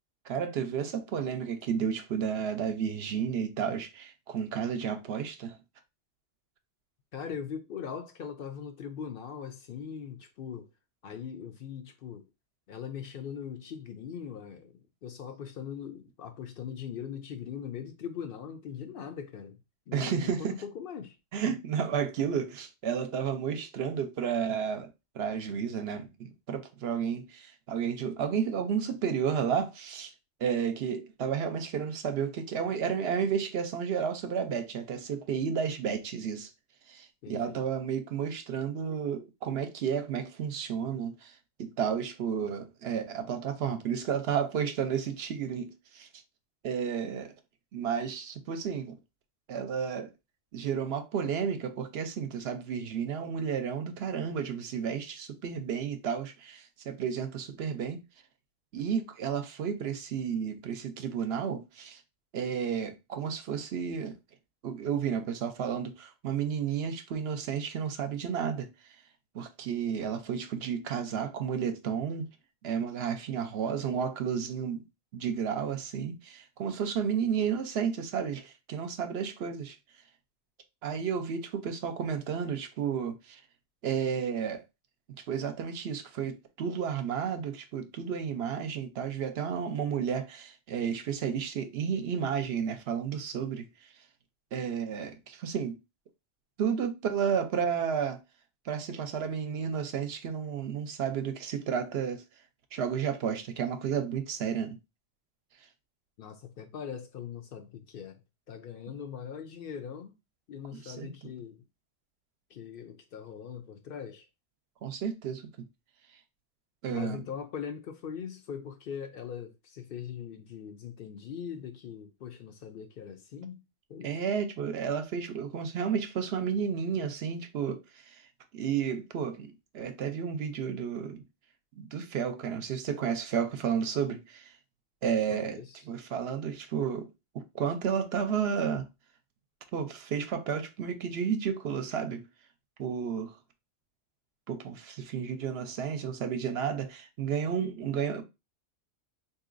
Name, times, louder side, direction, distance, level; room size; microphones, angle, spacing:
voice 1, 0.3-5.6 19.9-20.5 21.3-24.9 25.1-30.1 30.4-36.5 36.9-46.1 46.6-47.3 47.7-49.0 49.5-50.1 50.5-58.0 58.7-62.0 62.3-64.2 64.6-68.7 69.3-72.3 72.6-74.8 75.1-79.8 80.8-83.4 83.8-84.6 85.1-93.6 94.5-95.8 96.6-98.2 98.7-102.2 102.7-104.8 110.7-111.1 114.8-115.4 116.8-117.2 124.0-128.2 128.5-131.2 131.8-134.5 135.0-135.6 135.9-137.1 137.3-138.9 139.7-142.3 142.8-143.4 144.5-148.2, right 7 dB, 70° right, 0.8 m, -32 dB
voice 2, 7.1-10.7 11.0-12.3 12.7-19.6 19.9-21.2 37.2-37.6 106.2-108.2 108.5-110.1 110.5-111.6 112.5-114.3 116.9-123.6 123.9-124.2 135.3-135.8, left 8 dB, 65° left, 0.7 m, -41 dB
3.8 x 2.7 x 2.5 m
omnidirectional pair, 1.1 m